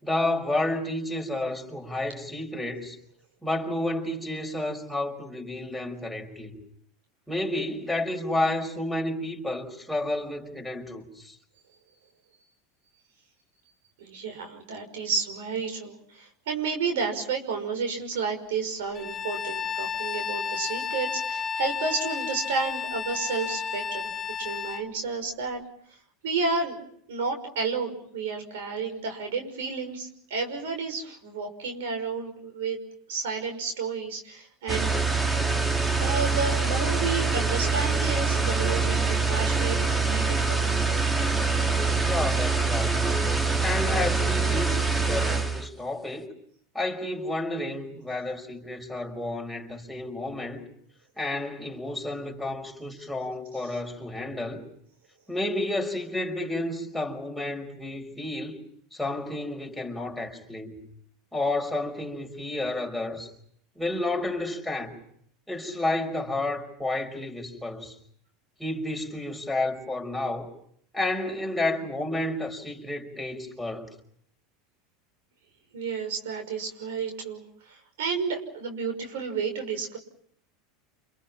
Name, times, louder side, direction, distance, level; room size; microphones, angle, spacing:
voice 1, 0.0-3.0 3.4-6.5 7.3-11.4 42.0-43.0 43.6-46.3 46.7-50.6 51.2-54.7 55.3-58.6 58.9-60.8 61.3-63.3 63.8-65.0 65.5-68.0 68.6-70.5 70.9-73.9, left 2 dB, ahead, 5.5 m, -31 dB
voice 2, 14.0-24.1 24.4-25.6 26.2-26.8 27.1-32.8 33.1-34.9 36.0-39.8 40.0-40.6 75.7-80.0, right 4 dB, 80° right, 6.0 m, -31 dB
Bowed string instrument, 18.9-24.9, left 6 dB, 30° left, 3.5 m, -32 dB
sound 1, 34.7-45.7, right 4 dB, 15° right, 2.1 m, -25 dB
29.5 x 27.0 x 5.9 m
hypercardioid pair, 100°, 0 cm